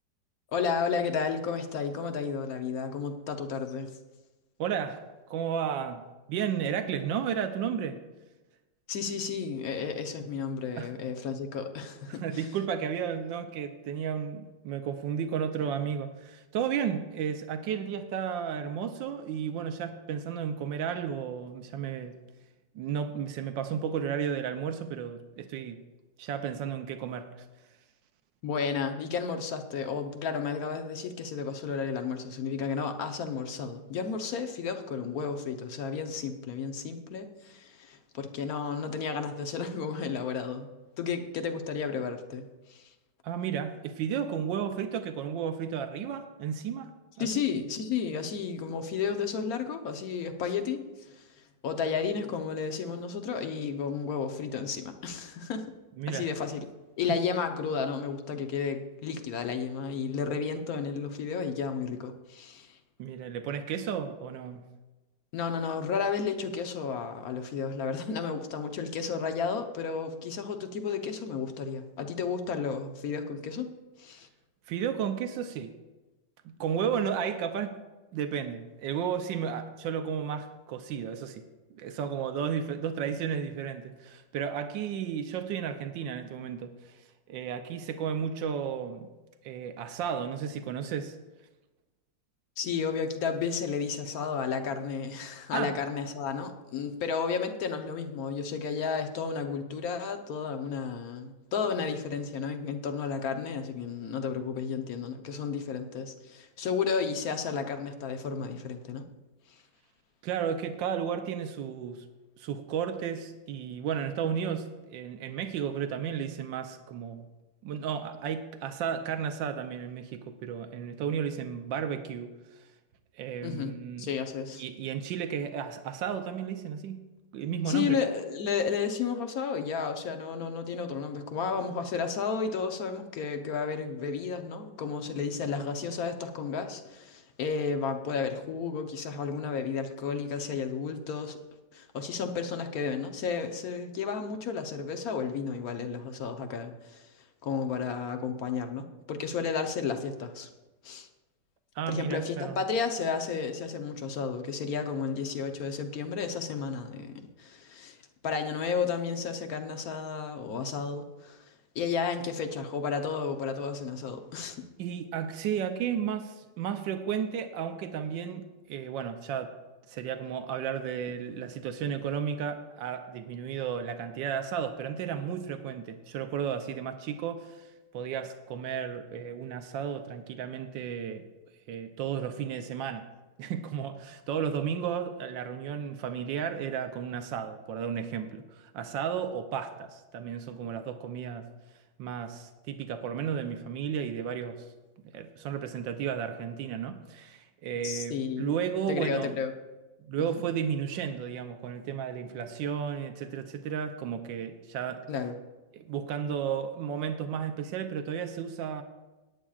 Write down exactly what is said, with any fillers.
Hola, hola, ¿qué tal? ¿Cómo estás? ¿Cómo te ha ido la vida? ¿Cómo está tu tarde? Hola, ¿cómo va? Bien, Heracles, ¿no? ¿Era tu nombre? Sí, sí, sí, e- e- ese es mi nombre, eh, Francisco. Disculpa que había, no, que tenía un, me confundí con otro amigo. Todo bien, es, aquí el día está hermoso y bueno, ya pensando en comer algo, ya me, no, se me pasó un poco el horario del almuerzo, pero estoy ya pensando en qué comer. Buena, ¿y qué almorzaste? O claro, me acabas de decir que se te pasó el horario del almuerzo, significa que no has almorzado. Yo almorcé fideos con un huevo frito, o sea, bien simple, bien simple, porque no, no tenía ganas de hacer algo más elaborado. ¿Tú qué, qué te gustaría prepararte? Ah, mira, ¿fideo con huevo frito que con un huevo frito arriba, encima? Sí, ¿Así? sí, sí, sí, así como fideos de esos largos, así espagueti, o tallarines como le decimos nosotros, y con un huevo frito encima. Así de Mira. fácil. Y la yema cruda, ¿no? Me gusta que quede líquida la yema y le reviento en el- los fideos y queda muy rico. Mira, ¿le pones queso o no? No, no, no, rara vez le echo queso a, a los fideos. La verdad no me gusta mucho el queso rallado, pero quizás otro tipo de queso me gustaría. ¿A ti te gustan los fideos con queso? Fideo con queso, sí. Con huevo no, ahí capaz depende. El huevo sí, me- ah, yo lo como más cocido, eso sí. Son como dos, dif- dos tradiciones diferentes. Pero aquí, yo estoy en Argentina en este momento. Eh, aquí se come mucho eh, asado, no sé si conoces. Sí, obvio, aquí también se le dice asado a la carne, a la carne Ah, asada, ¿no? Mm, Pero obviamente no es lo mismo. Yo sé que allá es toda una cultura, toda una, toda una diferencia, ¿no? En, en torno a la carne, así que no te preocupes, yo entiendo, ¿no? Que son diferentes. Seguro y se hace la carne está de forma diferente, ¿no? claro, es que cada lugar tiene sus, sus cortes y bueno, en Estados Unidos, en, en México creo también le dicen más como... No, hay asada, carne asada también en México, pero en Estados Unidos le dicen barbecue. Ujú, sí, Eh, así y, es. y en Chile que es as- asado también le dicen así, el mismo Sí, nombre. le, le, le decimos asado y ya, o sea, no, no, no tiene otro nombre. Es como, ah, vamos a hacer asado y todos sabemos que, que va a haber bebidas, ¿no? Como se le dice a las gaseosas estas con gas. Eh, va- puede haber jugo, quizás alguna bebida alcohólica si hay adultos, o si son personas que beben, ¿no? Se, se lleva mucho la cerveza o el vino igual en los asados acá, como para acompañar, ¿no? Porque suele darse en las fiestas. Ah, Por ejemplo, en mira, fiestas claro. patrias se hace, se hace mucho asado, que sería como el dieciocho de septiembre, esa semana de... Para Año Nuevo también se hace carne asada o asado. ¿Y allá en qué fechas? O para todo, o para todo hacen asado. Y ac- sí, aquí es más, más frecuente, aunque también, eh, bueno, ya sería como hablar de la situación económica, ha disminuido la cantidad de asados, pero antes era muy frecuente. Yo recuerdo así de más chico, podías comer eh, un asado tranquilamente eh, todos los fines de semana. Como todos los domingos, la reunión familiar era con un asado, por dar un ejemplo. Asado o pastas, también son como las dos comidas más típicas, por lo menos de mi familia y de varios, eh, son representativas de Argentina, ¿no? Eh, Sí, luego, te creo, te bueno, creo. luego fue Ujú, disminuyendo, digamos, con el tema de la inflación, etcétera, etcétera, como que ya claro. eh, buscando momentos más especiales, pero todavía se usa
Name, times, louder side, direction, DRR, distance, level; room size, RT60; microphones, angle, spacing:
voice 1, 0.5-3.9 8.9-12.4 28.4-40.7 41.0-42.9 47.2-51.3 51.6-55.7 56.1-56.7 57.0-62.8 65.3-73.7 74.0-74.3 92.6-109.0 123.4-124.6 127.7-141.4 141.7-147.1 147.4-150.5 150.8-151.1 151.9-158.0 158.2-164.6 197.8-198.5 198.9-199.5 200.2-200.4 205.1-205.3, left 6 dB, 60° left, 7 dB, 1.3 m, -32 dB
voice 2, 4.6-5.0 5.3-6.0 6.3-8.0 10.8-10.9 12.1-22.2 22.7-25.8 26.2-27.3 43.2-46.9 47.2-47.3 56.0-56.3 57.1-57.2 63.0-64.7 74.7-75.7 76.4-77.8 78.1-81.4 81.7-87.0 87.3-89.1 89.4-91.2 95.5-95.8 110.2-112.0 112.4-117.3 117.6-122.7 123.1-124.1 124.5-127.1 127.3-128.0 151.8-152.6 164.8-169.5 169.9-181.2 181.7-183.1 183.4-191.5 192.0-194.7 195.0-199.3 200.0-205.0 205.7-208.8, right 8 dB, 90° right, 7 dB, 1.4 m, -33 dB
17.5 x 10.0 x 2.4 m, 1.1 s
omnidirectional pair, 2.0 m